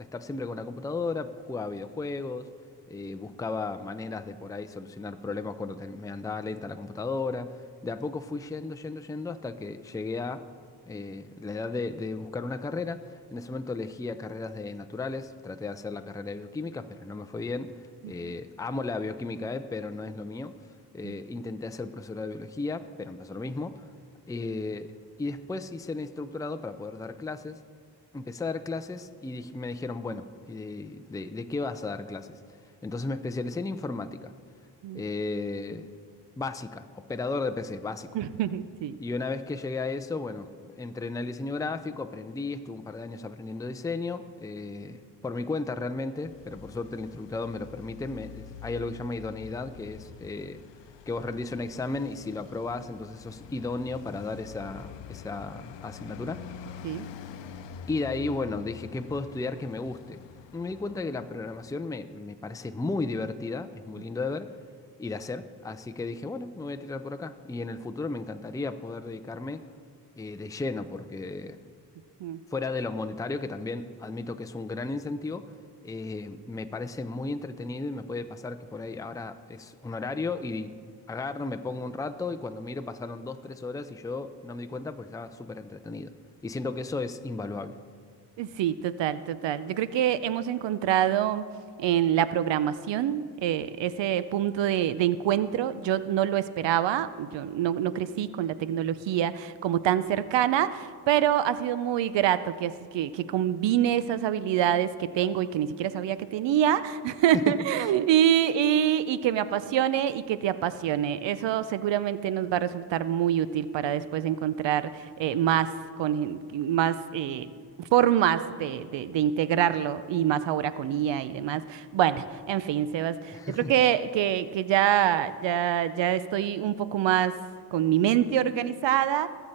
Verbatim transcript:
estar siempre con la computadora, jugaba videojuegos, eh, buscaba maneras de por ahí solucionar problemas cuando me andaba lenta la computadora. De a poco fui yendo, yendo, yendo hasta que llegué a eh, la edad de, de buscar una carrera. En ese momento elegía carreras de naturales, traté de hacer la carrera de bioquímica, pero no me fue bien. Eh, amo la bioquímica, eh, pero no es lo mío. Eh, intenté hacer profesora de biología, pero empezó lo mismo. Eh, y después hice el instructorado para poder dar clases. Empecé a dar clases y dije, me dijeron, bueno, ¿de, de, ¿de qué vas a dar clases? Entonces me especialicé en informática. Eh, básica, operador de P C, básico. Sí. Y una vez que llegué a eso, bueno, entré en el diseño gráfico, aprendí, estuve un par de años aprendiendo diseño, eh, por mi cuenta realmente, pero por suerte el instructorado me lo permite. Me, hay algo que se llama idoneidad, que es eh, que vos rendís un examen y si lo aprobás, entonces sos idóneo para dar esa, esa asignatura. Sí. Y de ahí, bueno, dije, ¿qué puedo estudiar que me guste? Y me di cuenta que la programación me, me parece muy divertida, es muy lindo de ver y de hacer, así que dije, bueno, me voy a tirar por acá. Y en el futuro me encantaría poder dedicarme eh, de lleno, porque fuera de lo monetario, que también admito que es un gran incentivo, eh, me parece muy entretenido y me puede pasar que por ahí ahora es un horario y agarro, me pongo un rato y cuando miro pasaron dos, tres horas y yo no me di cuenta porque estaba súper entretenido. Y siento que eso es invaluable. Sí, total, total. Yo creo que hemos encontrado en la programación eh, ese punto de, de encuentro. Yo no lo esperaba, yo no, no crecí con la tecnología como tan cercana, pero ha sido muy grato que, que, que combine esas habilidades que tengo y que ni siquiera sabía que tenía y, y, y que me apasione y que te apasione. Eso seguramente nos va a resultar muy útil para después encontrar eh, más, con, más eh, formas de, de, de integrarlo y más ahora con I A y demás. Bueno, en fin, Sebas, yo creo que, que, que ya, ya, ya estoy un poco más con mi mente organizada.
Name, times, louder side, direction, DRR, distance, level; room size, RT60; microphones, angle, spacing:
voice 1, 0.0-2.5 2.9-10.4 10.9-17.8 18.1-20.6 20.9-23.9 24.3-24.9 25.2-27.6 28.1-32.4 32.8-34.3 34.9-35.9 36.4-38.1 39.0-45.0 45.2-50.6 51.1-56.7 57.9-60.2 60.5-64.5 65.0-69.7 70.2-71.6 72.5-75.5 75.8-80.7 81.1-86.1 86.4-87.8 107.5-107.6 123.3-123.7, left 3 dB, 10° left, 9 dB, 0.5 m, -34 dB
voice 2, 38.1-39.0 56.8-57.1 72.2-72.4 88.4-91.4 91.8-117.5 117.9-127.4 127.7-129.3, right 10 dB, 85° right, 15 dB, 0.6 m, -26 dB
Traffic noise roadway noise, 46.2-61.7, left 8 dB, 85° left, 0.7 m, -46 dB
20.0 x 8.0 x 4.3 m, 2.1 s
cardioid pair, 100°, 42 cm